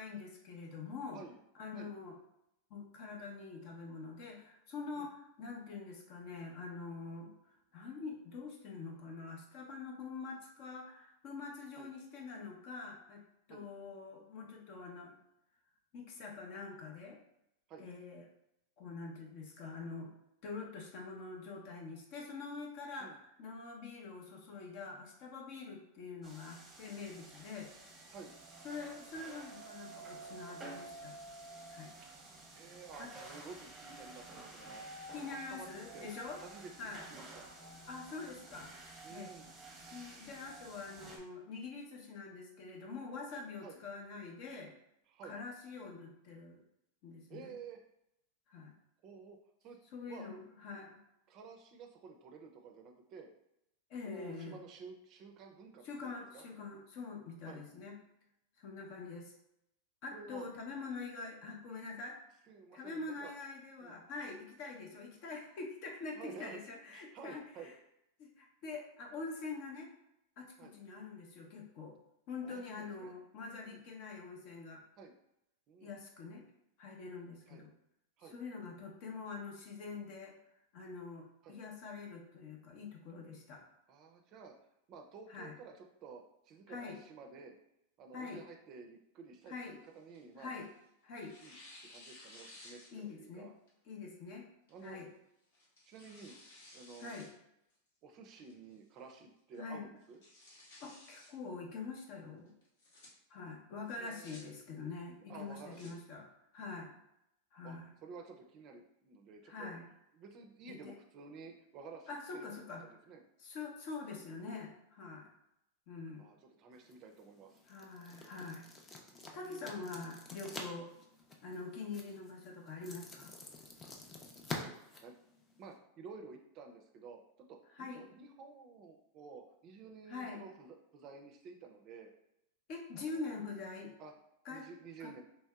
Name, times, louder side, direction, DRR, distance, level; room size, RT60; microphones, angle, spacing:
voice 1, 0.0-1.2 1.5-2.2 2.7-7.3 7.7-13.2 13.5-15.2 15.9-17.2 17.8-18.2 18.8-20.1 20.4-27.7 28.6-31.1 31.7-31.9 33.0-33.1 35.1-36.4 36.8-37.0 37.9-38.7 39.1-39.3 39.9-44.7 45.2-46.6 47.0-47.5 48.5-48.7 49.9-51.0 53.9-54.6 55.8-58.0 58.6-59.3 60.0-62.2 62.7-67.7 68.2-69.9 70.4-72.0 72.3-74.8 75.8-76.5 76.8-77.7 78.2-80.3 80.7-83.6 85.3-85.5 86.7-87.0 88.1-88.4 89.5-89.8 90.4-90.7 91.0-91.4 92.9-93.5 93.9-94.5 94.8-95.1 97.0-97.3 99.6-99.8 100.8-102.5 103.3-106.3 106.5-106.9 107.5-107.9 109.4-109.8 110.7-111.0 112.1-112.8 113.4-115.3 115.9-116.3 117.7-118.7 119.3-120.9 121.4-123.3 127.7-128.0 130.1-130.5 132.7-133.9 134.4-134.7 135.0-135.1, left 4 dB, 50° left, 1 dB, 0.7 m, -45 dB
sound 1, 26.2-41.2, right 2 dB, 15° right, 0.7 m, -51 dB
voice 2, 32.5-34.8 35.3-35.7 35.9-36.1 36.4-36.7 37.1-37.5 39.0-39.5 43.6-43.8 45.1-45.4 47.3-47.8 49.0-49.4 49.6-49.8 50.1-50.3 51.3-53.3 54.0-56.4 57.4-57.6 60.1-60.4 62.5-63.3 63.8-64.0 66.1-66.6 66.9-67.7 70.6-70.7 72.4-73.1 73.6-73.8 75.0-75.1 75.7-75.9 77.5-77.7 78.2-78.4 81.4-81.6 83.9-84.5 84.9-87.5 88.0-89.6 89.9-90.6 91.4-91.5 91.8-93.5 94.0-94.1 94.7-95.0 95.8-96.4 96.7-97.1 98.0-100.2 104.0-104.5 105.3-106.0 107.6-109.7 110.1-113.2 116.2-117.6 119.1-120.0 124.5-124.7 125.0-125.1 125.6-132.1 133.0-133.4 134.0-134.1 134.5-135.2, right 4 dB, 40° right, 4 dB, 0.4 m, -52 dB
Tearing, 89.4-90.7 91.2-93.3 93.7-93.8 94.7-95.0 95.5-97.3 97.7-97.8 98.4-98.8 99.1-99.2 99.5-99.6 100.0-101.3 102.6-103.1 103.9-104.4 105.4-105.9, left 1 dB, 80° left, 1.2 m, -57 dB
sound 2, 116.7-125.8, left 3 dB, 20° left, 0.5 m, -49 dB
3.1 x 2.7 x 2.3 m, 0.82 s
hypercardioid pair, 125°, 0 cm